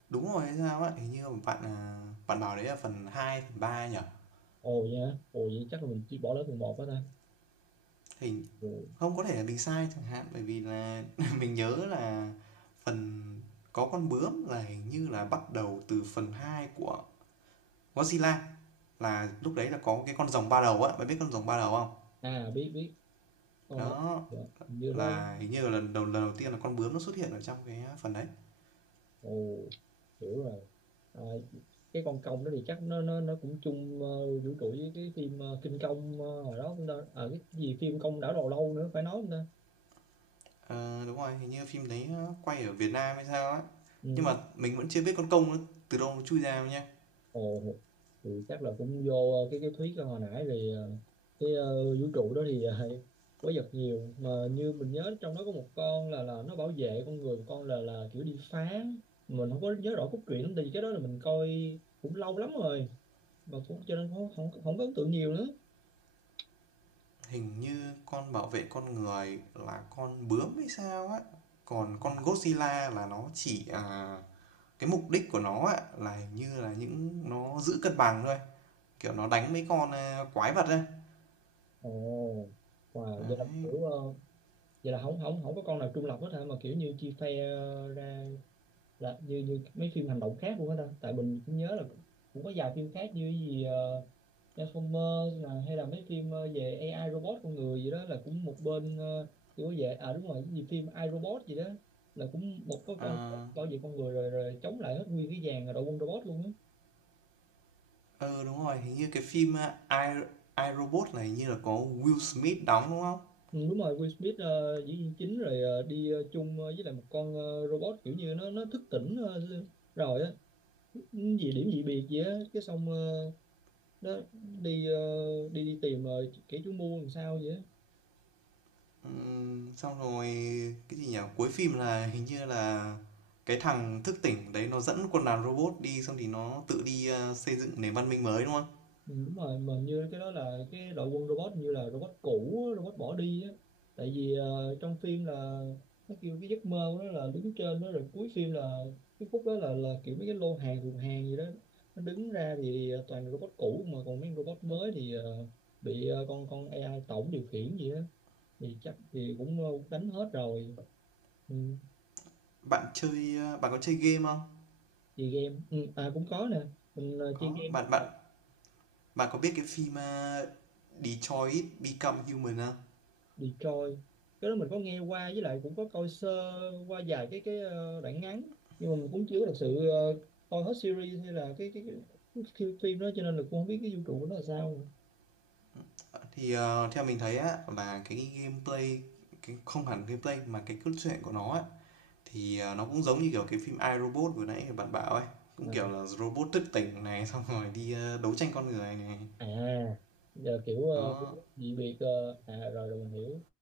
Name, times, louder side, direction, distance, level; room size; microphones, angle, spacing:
voice 1, 0.1-4.1 8.2-8.5 9.0-12.4 12.9-13.5 13.7-17.1 18.0-18.6 19.0-22.0 23.8-24.4 24.9-28.3 40.7-43.8 44.2-46.9 67.3-71.4 71.7-74.3 74.8-78.6 79.0-81.1 83.2-83.7 103.0-103.6 108.2-113.3 129.0-133.0 133.5-138.8 162.6-164.6 167.4-168.2 169.2-170.6 170.9-172.8 185.7-185.8 186.1-189.2 189.4-191.8 192.3-199.3 200.9-201.3, right 6 dB, 70° right, 1.0 m, -33 dB
voice 2, 4.6-7.1 8.6-8.9 22.2-22.9 23.7-23.9 24.3-25.5 29.2-29.8 30.2-30.7 31.1-31.6 31.9-39.5 44.0-44.3 47.3-47.8 48.2-51.0 51.4-53.0 53.4-59.0 59.3-62.9 63.5-65.6 71.8-72.1 81.8-82.5 82.9-84.2 84.8-88.4 89.0-92.0 92.3-94.1 94.6-99.3 99.6-101.8 102.2-106.6 113.5-119.7 120.0-120.4 120.9-123.3 124.0-127.7 139.1-143.6 144.0-145.8 146.1-151.6 152.0-155.5 155.8-158.1 158.6-160.8 161.5-161.9 165.2-167.8 173.4-174.0 174.4-180.3 180.5-182.0 182.3-184.9 195.6-195.9 199.4-200.0 200.4-203.4, right 3 dB, 10° right, 0.4 m, -36 dB
3.9 x 2.1 x 3.0 m
cardioid pair, 135°, 46 cm